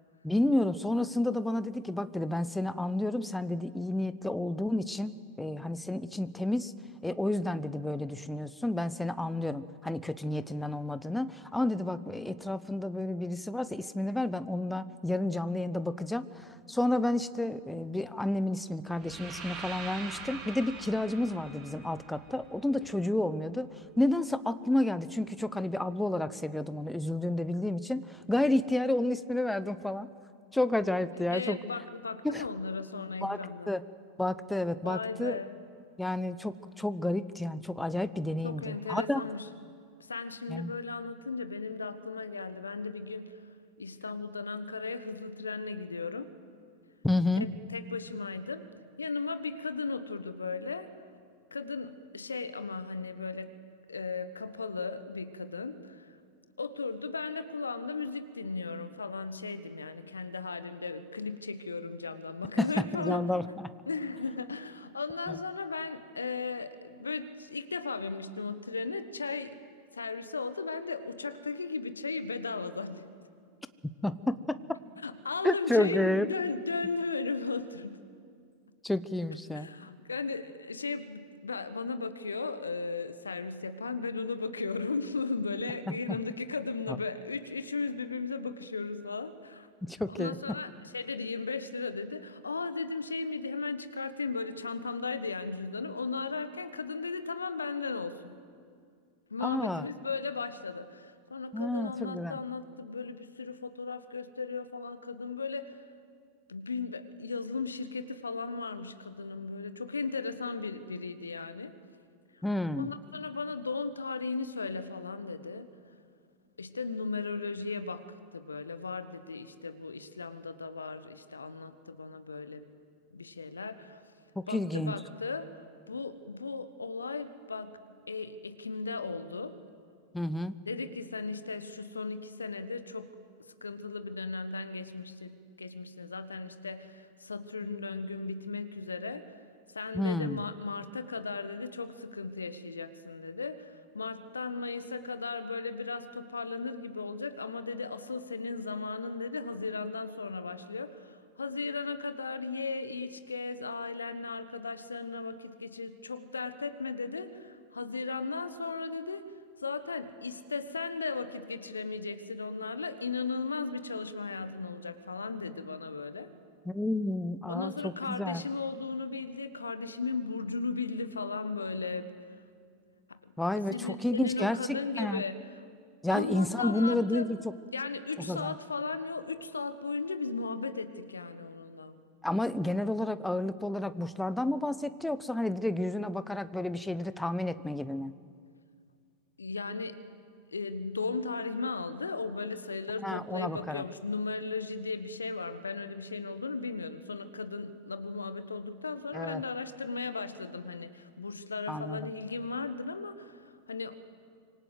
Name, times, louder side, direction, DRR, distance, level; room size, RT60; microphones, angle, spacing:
voice 1, 0.2-6.7 7.0-23.7 24.0-30.1 30.5-31.6 32.2-32.4 33.2-33.8 34.2-35.4 36.0-39.2 40.5-40.7 47.0-47.5 62.6-63.5 65.3-65.4 74.0-74.6 75.4-76.3 78.8-79.7 85.9-86.2 86.9-87.0 89.8-90.6 99.4-99.9 101.5-102.4 112.4-112.9 124.4-124.9 130.1-130.6 139.9-140.4 166.6-168.4 173.4-175.2 176.0-177.4 178.3-178.5 182.2-188.1 193.0-193.8 199.1-199.4 201.7-202.1, left 1 dB, 5° left, 13 dB, 1.0 m, -31 dB
sound 1, 18.9-23.0, right 5 dB, 25° right, 4.2 m, -43 dB
voice 2, 31.3-33.7 34.8-35.6 38.4-39.5 40.0-43.5 43.8-46.3 47.4-48.6 49.0-50.9 51.5-53.6 53.9-56.1 56.6-63.4 63.9-69.6 69.9-73.0 75.0-78.1 79.5-89.7 90.1-98.4 99.3-105.8 106.5-111.7 112.8-115.7 116.6-122.6 123.1-124.0 124.5-127.8 128.1-129.6 130.7-139.2 139.7-159.3 159.6-166.3 167.5-172.3 173.1-175.6 176.1-177.3 177.7-182.0 189.4-190.0 190.5-203.9, left 4 dB, 75° left, 13 dB, 1.3 m, -36 dB
26.0 x 24.5 x 8.0 m, 2.2 s
figure-of-eight pair, 90°, 0 cm